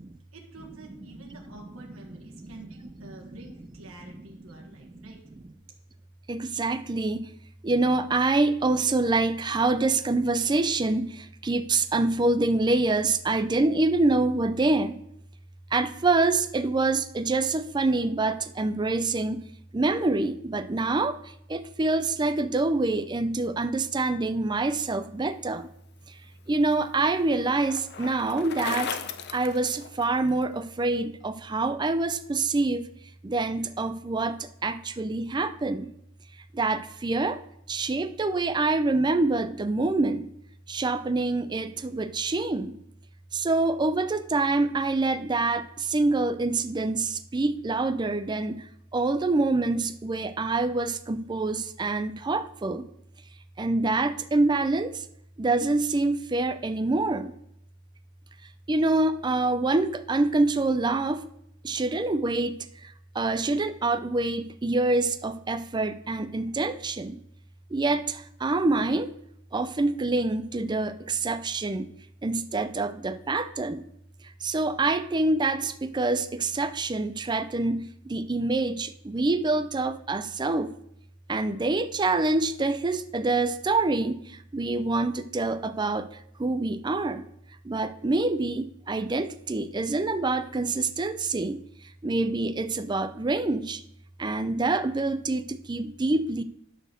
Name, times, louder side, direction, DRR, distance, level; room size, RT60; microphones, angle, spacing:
voice 1, 0.3-5.2, right 2 dB, 75° right, 0 dB, 1.6 m, -48 dB
voice 2, 6.3-7.3 7.6-15.0 15.7-19.5 19.7-25.7 26.5-29.0 29.3-32.9 33.2-35.9 36.5-37.4 37.7-40.3 40.7-42.8 43.3-52.9 53.6-55.0 55.4-57.3 58.7-61.2 61.6-67.2 67.7-69.1 69.5-71.9 72.2-73.9 74.4-80.7 81.3-86.1 86.4-87.2 87.6-91.6 92.0-93.8 94.2-96.4, right 2 dB, 20° right, 12 dB, 0.4 m, -26 dB
Bicycle, 26.0-30.4, left 6 dB, 55° left, 0.6 m, -38 dB
9.2 x 4.3 x 6.4 m, 0.75 s
head